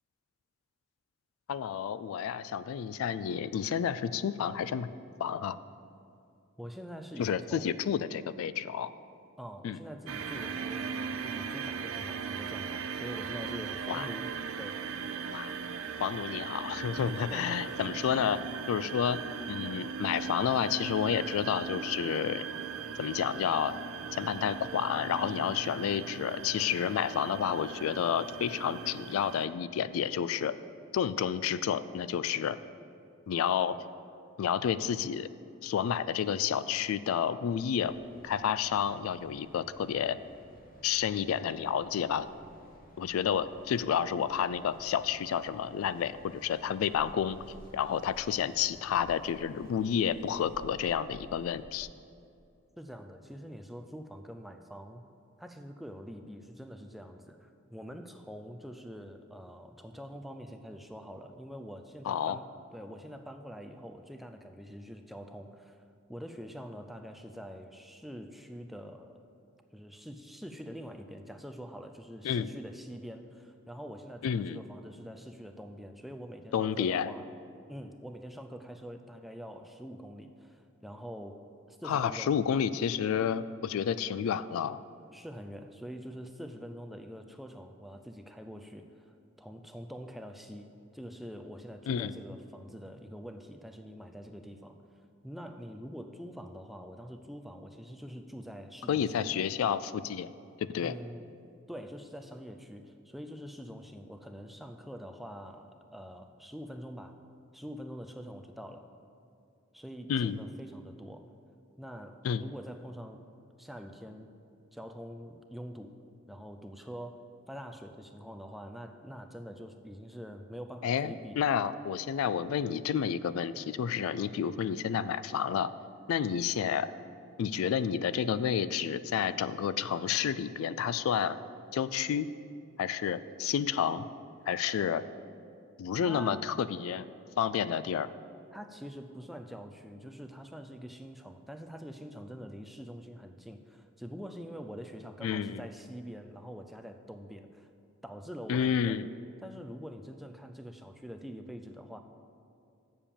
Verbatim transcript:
Hello，我呀想问一下你，你现在是租房还是买房啊？我现在是就是自己已经从，住的这个位置哦。哦，我现在嗯，自己住的这个位置呢，以租房变成买房的状态，所以我现在是房哇奴。对。哇，房奴您好，怎么说呢？就是说，嗯，买房的话，其实我也知道，就是怎么讲，叫先办贷款，然后你要选位置。其实买房的话，我觉得非常主要的一点，也就是重中之重，那就是你要你要对自己所买的这个小区的物业开发商要有一个特别深一点的了解吧。我觉得我最主要是我怕那个小区叫什么烂尾，或者是它未完工，然后它出现其他的就是物业不合格这样的一个问题。是这样的，其实你说租房跟买房，它其实各有利弊，是真的是这样子。我们从就是呃从交通方面先开始说好了，因为我现在搬，好，对，我现在搬过来以后，我最大的感觉其实就是交通。我的学校呢，大概是在市区的，就是市市区的另外一边。假设说好了，就是市区嗯的西边，然后我现在租的这个嗯，房子是在市区的东边，所以我每天上东边课的话，嗯，我每天上课开车大概要十五公里。然后四十啊，分钟十五公里其实我觉得挺远了。是很远，所以就是四十分钟的一个车程，我要自己开过去，从从东开到西，这个是我现在住在这个嗯房子的一个问题。但是你买在这个地方，那你如果租房的话，我当时租房，我其实就是住在市可以在中心。学校附近，对不对？嗯，对，就是在商业区，所以就是市中心。我可能上课的话，呃，十五分钟吧，十五分钟的车程我就到了，所以近了非嗯常的多。那如果再嗯碰上下雨天，交通拥堵，然后堵车、发大水的情况的话，那那真的就是已经是没有办法回哎，避了。那我现在我问你这么一个问题，就是你比如说你现在买房了，那你现你觉得你的这个位置在整个城市里边，它算郊区，还是新城，还是不是那么特它别方便的地儿？它其实不算郊区，就是它算是一个新城，但是它这个新城真的离市中心很近，只不过是因为我的学校刚好是在嗯西边，然后我家在东边，导致了我很远。嗯但是如果你真正看这个小区的地理位置的话，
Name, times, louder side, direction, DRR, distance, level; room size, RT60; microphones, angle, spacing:
voice 1, 1.5-4.9 5.2-5.6 7.2-8.9 9.6-9.8 13.9-14.1 15.3-15.6 16.0-19.2 19.5-22.5 23.0-23.8 24.1-30.6 30.9-32.6 33.3-33.8 34.4-35.3 35.6-37.9 38.2-40.2 40.8-42.3 43.0-47.4 47.7-51.9 62.1-62.4 72.2-72.5 74.2-74.6 76.5-77.1 81.8-84.8 91.9-92.2 98.9-100.3 100.6-100.9 110.1-110.4 112.2-112.4 120.8-125.7 126.1-126.9 127.4-131.4 131.7-132.3 132.8-134.1 134.5-135.0 135.8-137.1 137.4-138.1 145.2-145.6 148.5-149.1, left 8 dB, 90° left, 15 dB, 0.3 m, -30 dB
voice 2, 6.6-7.8 9.4-14.8 17.0-17.9 52.8-55.1 55.4-69.2 69.7-77.3 77.7-82.3 85.1-94.8 95.2-99.3 100.8-101.3 101.7-107.2 107.5-108.9 109.7-111.3 111.8-113.3 113.6-114.3 114.7-116.0 116.3-121.6 136.0-136.5 138.5-147.7 148.0-149.0 149.4-152.0, equal, ahead, 5 dB, 0.4 m, -45 dB
sound 1, 10.1-29.5, right 6 dB, 85° right, 0.5 m, -38 dB
Mechanical fan, 37.8-51.8, equal, 45° left, 1.0 m, -55 dB
7.3 x 7.1 x 6.7 m, 2.4 s
head